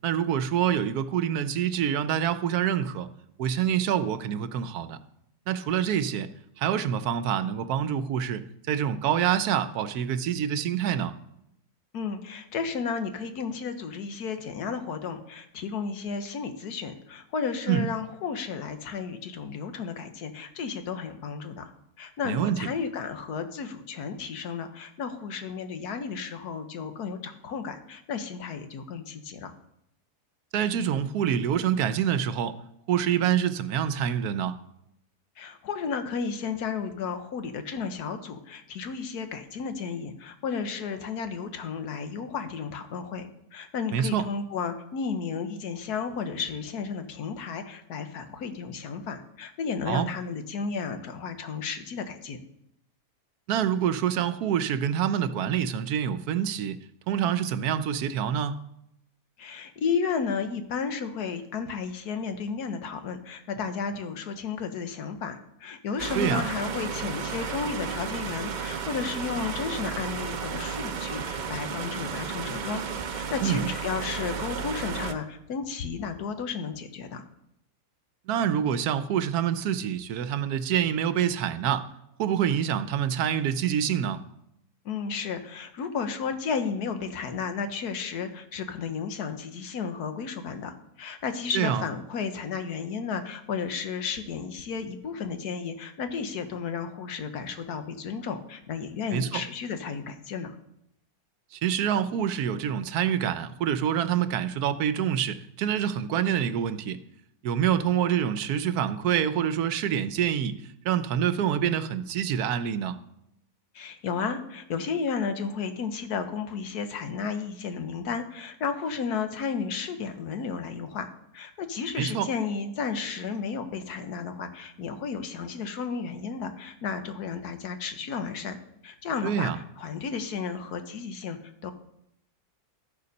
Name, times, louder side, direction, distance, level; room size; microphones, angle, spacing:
voice 1, 0.0-3.1 3.4-5.0 5.5-6.3 6.6-11.1 17.7-17.9 22.2-22.7 30.5-32.6 32.9-34.6 43.9-44.2 49.9-50.1 53.5-56.8 57.1-58.6 66.1-66.4 73.4-73.7 78.3-81.9 82.2-84.2 91.5-91.8 99.1-99.4 101.5-107.0 107.4-110.6 110.8-113.0 122.0-122.3 129.2-129.6, right 9 dB, 80° right, 1.2 m, -26 dB
voice 2, 11.9-21.7 22.0-29.5 35.4-52.4 59.4-72.8 73.1-77.2 84.8-100.6 113.7-121.1 121.3-128.6 128.8-131.7, left 5 dB, 85° left, 1.5 m, -33 dB
sound 1, 66.0-75.1, right 6 dB, 55° right, 0.5 m, -33 dB
13.0 x 6.8 x 5.3 m
omnidirectional pair, 1.6 m